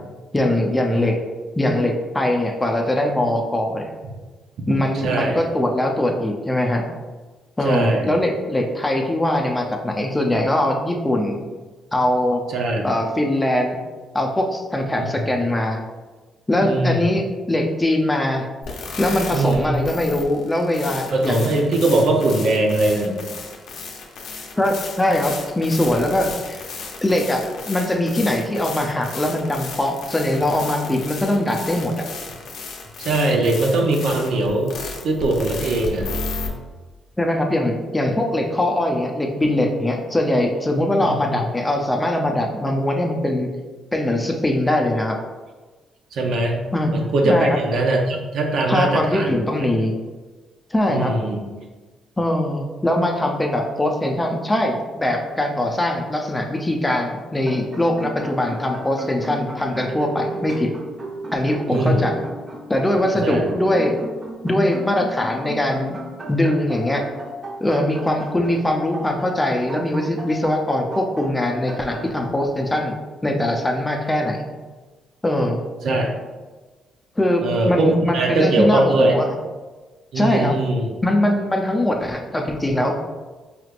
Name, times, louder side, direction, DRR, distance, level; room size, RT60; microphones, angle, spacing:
voice 1, 0.3-1.2 1.6-3.9 4.7-6.8 7.6-11.4 11.9-12.4 12.8-13.8 14.1-15.8 16.5-18.5 19.0-21.5 24.6-26.6 27.0-32.1 37.2-43.5 43.9-45.2 46.7-47.0 47.2-47.6 48.7-49.9 50.7-51.2 52.2-60.7 61.3-62.2 62.7-64.0 64.4-66.0 66.3-67.0 67.6-73.0 73.2-74.4 75.2-75.6 77.2-79.3 80.1-80.6 81.0-83.0, left 1 dB, 15° left, 2 dB, 0.5 m, -21 dB
voice 2, 4.9-5.4 7.6-8.1 12.5-12.9 15.0-15.3 16.6-17.1 19.3-19.8 21.1-23.2 33.0-34.7 35.0-36.0 41.0-41.4 46.1-46.6 46.9-49.4 50.9-51.4 61.7-62.0 63.2-63.4 75.8-76.1 77.4-79.2 80.1-80.9, right 2 dB, 70° right, 1 dB, 0.7 m, -21 dB
sound 1, 18.6-36.5, left 4 dB, 75° left, 0.6 m, -34 dB
sound 2, 57.4-72.3, right 2 dB, 35° right, 1.0 m, -35 dB
5.0 x 3.1 x 2.5 m, 1.3 s
cardioid pair, 90°, 0 cm